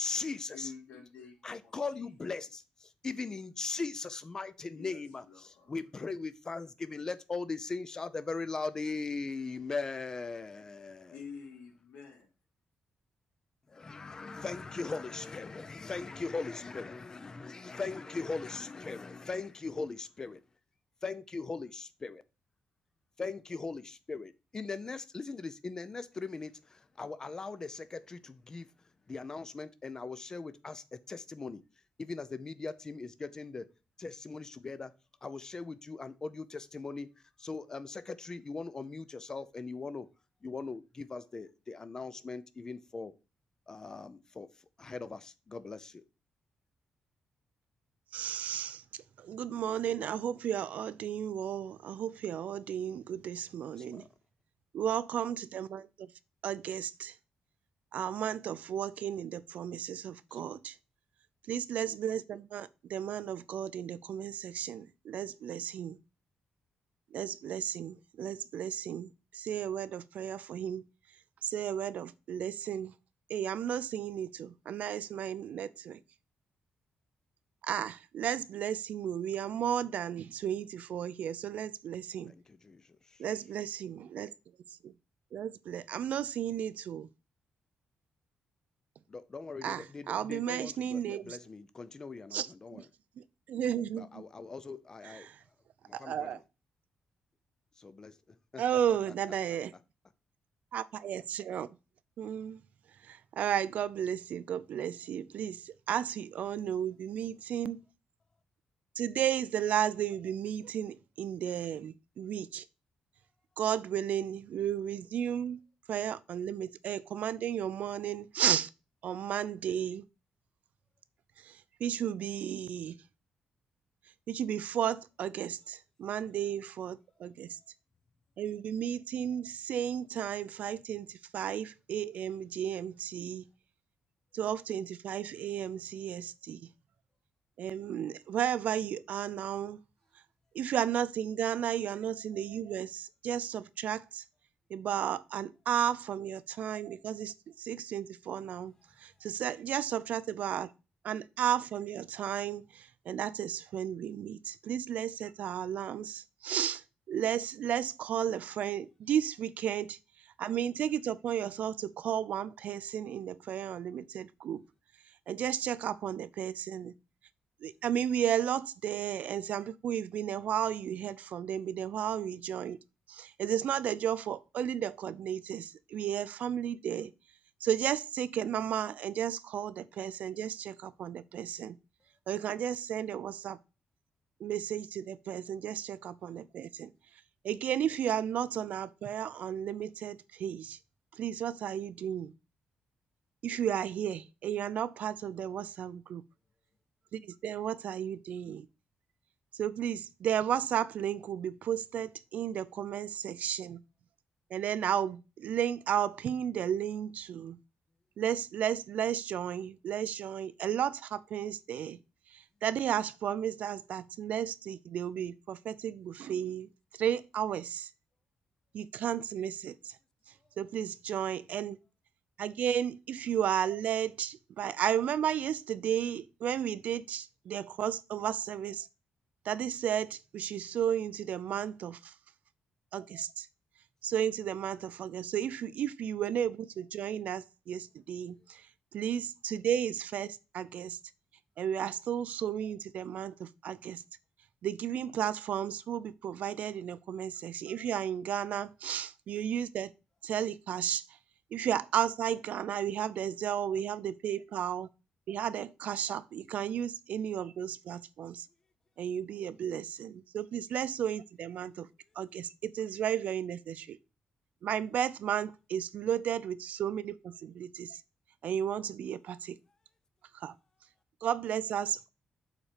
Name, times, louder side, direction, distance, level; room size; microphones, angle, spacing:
voice 1, 0.0-0.7 1.4-2.6 3.0-5.2 5.7-11.0 13.9-20.4 21.0-22.2 23.2-28.7 29.1-31.6 32.0-33.7 34.0-34.9 35.2-37.1 37.4-40.1 40.4-43.1 43.7-44.5 44.8-46.0 53.8-54.1 60.3-60.6 82.3-82.8 89.1-92.8 94.0-95.3 95.9-96.4 97.8-98.1 98.5-98.6, left 4 dB, 25° left, 0.6 m, -39 dB
voice 2, 0.5-2.5 4.7-5.9 11.1-12.3, left 5 dB, 80° left, 3.6 m, -50 dB
voice 3, 48.1-54.0 54.7-56.1 56.4-57.1 57.9-60.8 61.5-66.0 67.1-70.8 71.4-72.9 73.3-76.0 77.6-82.3 83.2-84.3 84.8-84.9 85.3-87.1 89.6-91.4 92.3-92.9 93.5-94.2 95.0-95.4 95.9-96.4 98.6-99.7 100.7-101.8 102.2-102.6 103.0-107.8 109.0-112.6 113.6-115.6 115.9-118.7 119.0-120.0 121.4-123.0 124.3-127.6 128.4-133.4 134.3-136.7 137.6-139.8 140.5-144.2 144.7-148.7 149.0-150.7 151.0-160.0 160.4-164.6 165.3-166.9 167.6-172.8 173.1-177.1 177.6-181.8 182.3-183.6 184.4-186.9 187.4-190.8 191.1-192.3 193.4-196.2 197.1-198.7 199.5-203.8 204.5-207.6 208.2-212.0 212.3-217.9 218.7-220.0 220.6-221.8 222.4-228.9 229.4-232.1 232.9-233.5 234.0-238.7 238.9-241.0 241.6-244.0 244.6-249.9 250.2-251.2 251.5-254.9 255.3-258.5 259.0-261.9 262.2-264.0 264.6-268.0 268.4-269.6 270.3-270.5 271.2-272.1, right 9 dB, 65° right, 0.4 m, -33 dB
7.2 x 4.3 x 5.0 m
wide cardioid pair, 160°, 3 cm